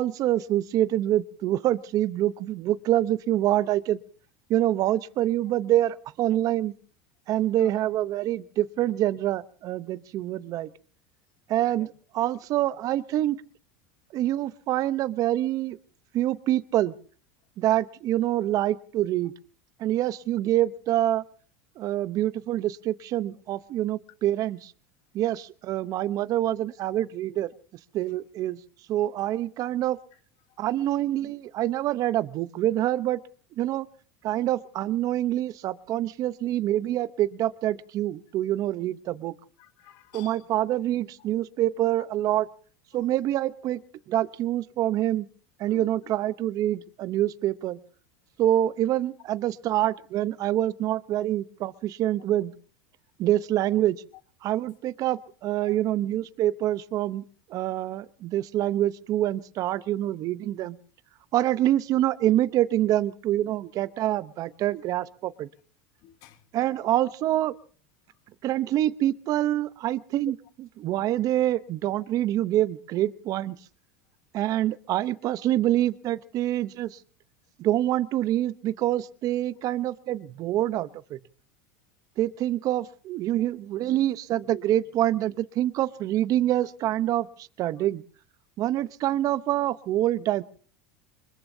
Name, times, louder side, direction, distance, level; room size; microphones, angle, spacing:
voice 1, 0.0-4.0 4.5-6.7 7.3-10.7 11.5-13.4 14.1-15.8 16.1-16.9 17.6-19.3 19.8-21.2 21.8-24.7 25.1-27.5 27.9-28.6 28.9-30.0 30.6-33.2 33.6-33.9 34.2-39.3 40.1-42.5 42.9-43.8 44.1-45.3 45.6-47.8 48.4-52.5 53.2-54.0 54.4-57.2 57.5-60.8 61.3-65.5 66.5-67.5 68.4-70.4 70.8-73.6 74.3-77.0 77.6-81.2 82.2-88.0 88.6-90.4, right 13 dB, 50° right, 0.8 m, -26 dB
voice 2, 39.6-40.4 45.7-45.9 55.6-55.8 66.0-66.4, left 14 dB, 60° left, 1.3 m, -51 dB
24.5 x 21.5 x 2.7 m
supercardioid pair, 105°, 8 cm